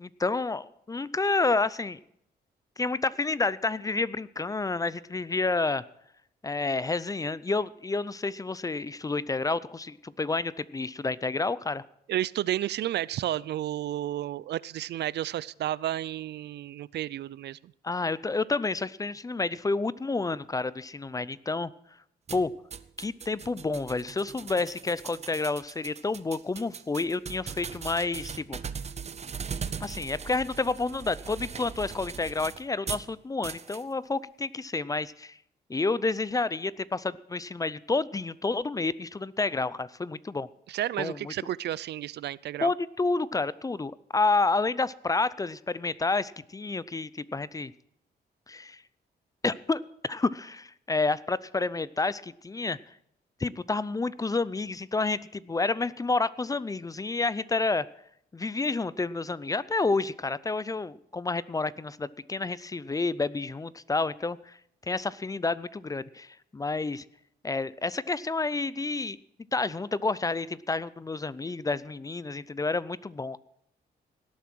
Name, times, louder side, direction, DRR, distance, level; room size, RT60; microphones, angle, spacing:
voice 1, 0.0-2.0 2.8-5.8 6.4-11.8 17.8-21.7 22.3-22.5 23.0-28.6 29.8-35.4 35.7-40.5 41.0-41.3 42.6-47.7 48.5-48.8 49.4-52.8 53.4-57.9 58.3-64.6 64.9-67.0 67.4-69.2 69.5-73.4, left 3 dB, 20° left, 19 dB, 0.5 m, -29 dB
voice 2, 12.1-17.6 40.7-42.7, right 12 dB, 70° right, 22 dB, 0.4 m, -32 dB
sound 1, 22.3-33.1 33.4-33.8, right 6 dB, 40° right, 0.7 m, -39 dB
17.5 x 8.3 x 6.1 m, 0.75 s
cardioid pair, 100°, 18 cm